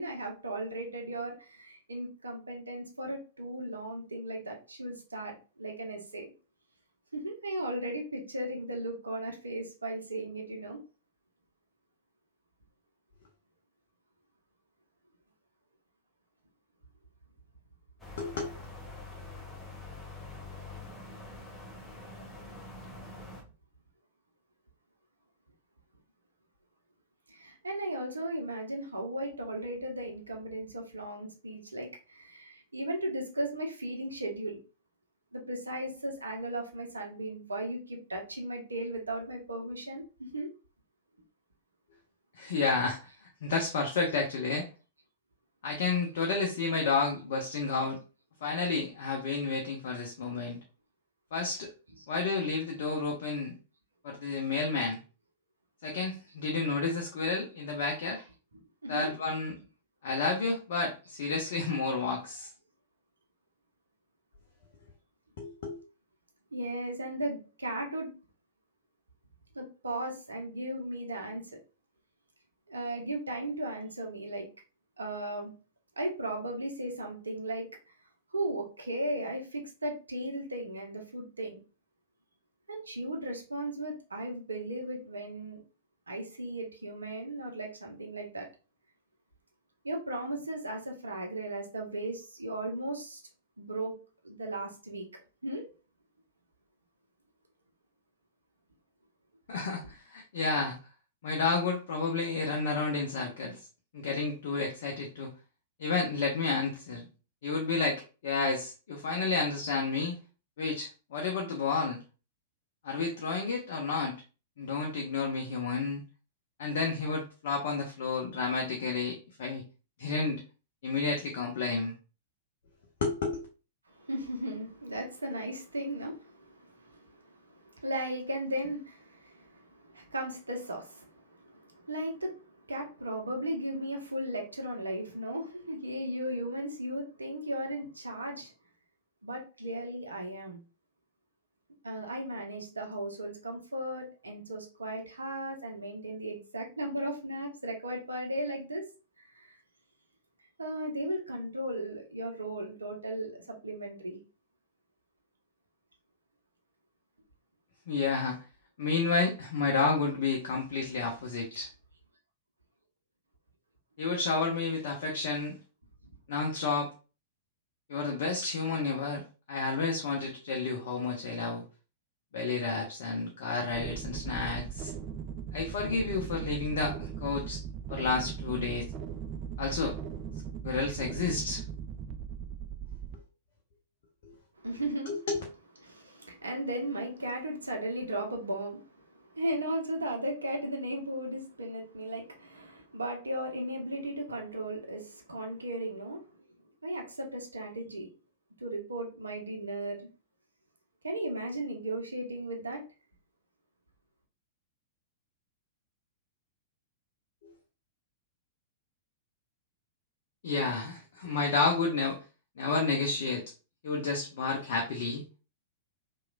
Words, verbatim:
I have tolerated your incompetence for a too long thing like that. She will start like an essay. I already picturing the look on her face while saying it, you know. And I also imagine how I tolerated the incompetence of long speech, like even to discuss my feeding schedule, the precise angle of my sunbeam, why you keep touching my tail without my permission. Yeah, that's perfect actually. I can totally see my dog bursting out. Finally, I have been waiting for this moment. First, why do you leave the door open for the mailman? Second, did you notice the squirrel in the backyard? Third one, I love you, but seriously, more walks. Yes, and the cat would uh, pause and give me the answer. Uh, give time to answer me. Like, um I probably say something like, "Oh, okay, I fixed that tail thing and the food thing," and she would respond with, "I believe it when I see it human," or like something like that. Your promises as a fragile as the vase you almost broke the last week. Hmm? Yeah, my dog would probably run around in circles, getting too excited to even let me answer. He would be like, yes, you finally understand me. Wait, what about the ball? Are we throwing it or not? Don't ignore me, human. And then he would flop on the floor dramatically if I didn't immediately complain. That's the nice thing, no? Like, and then comes the sauce. Like, the cat probably give me a full lecture on life, no? Hey, you humans, you think you are in charge, but clearly I am. Uh, I manage the household's comfort, Enzo's quiet house, and maintain the exact number of naps required per day like this. Uh, they will control your role, total supplementary. Yeah. Meanwhile, my dog would be completely opposite. He would shower me with affection non-stop. You are the best human ever. I always wanted to tell you how much I love belly wraps and car rides and snacks. I forgive you for leaving the couch for last two days. Also, squirrels exist. And then my cat would suddenly drop a bomb. And also the other cat in the neighborhood is spin at me like, but your inability to control is conquering, no? I accept a strategy to report my dinner. Can you imagine negotiating with that? Yeah, my dog would never never negotiate. He would just bark happily.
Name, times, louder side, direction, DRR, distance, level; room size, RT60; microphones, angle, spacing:
voice 1, 0.0-6.3 7.1-10.8 27.3-34.6 35.3-40.5 51.9-52.1 57.5-57.6 58.8-59.1 66.5-68.1 69.5-71.6 72.7-74.5 75.0-75.5 76.0-77.7 78.3-81.6 82.7-85.6 86.1-88.5 89.8-93.2 93.6-93.9 94.2-95.1 95.4-95.7 99.8-99.9 123.9-138.5 139.2-140.6 141.8-148.8 149.3-149.5 150.6-154.2 161.5-161.6 184.6-185.4 185.8-196.2 196.8-198.1 198.6-200.1 201.0-202.9, right 1 dB, 80° right, 2 dB, 0.7 m, -36 dB
sound 1, 18.0-23.4, left 2 dB, 15° left, 0.8 m, -45 dB
voice 2, 18.2-18.5 42.4-43.0 43.4-44.7 45.6-48.0 48.4-50.6 51.3-51.7 52.1-53.5 54.0-55.0 55.8-58.3 58.9-59.6 60.0-62.5 65.4-65.8 99.5-100.8 101.2-103.6 103.9-105.3 105.8-107.1 107.4-110.1 110.6-112.0 112.8-114.2 114.6-116.0 116.6-119.6 120.0-120.4 120.8-121.9 123.0-123.5 157.9-158.4 158.8-161.7 164.0-165.6 166.3-166.9 167.9-171.6 172.3-174.9 175.5-177.6 177.9-178.9 179.6-180.0 180.6-181.6 185.1-185.4 207.4-207.5 210.4-212.2 212.6-213.4 213.8-215.2, left 4 dB, 60° left, 1 dB, 0.5 m, -31 dB
sound 2, 173.7-183.1, right 8 dB, 35° right, 0.3 m, -39 dB
2.9 x 2.3 x 2.2 m, 0.33 s
figure-of-eight pair, 100°, 0 cm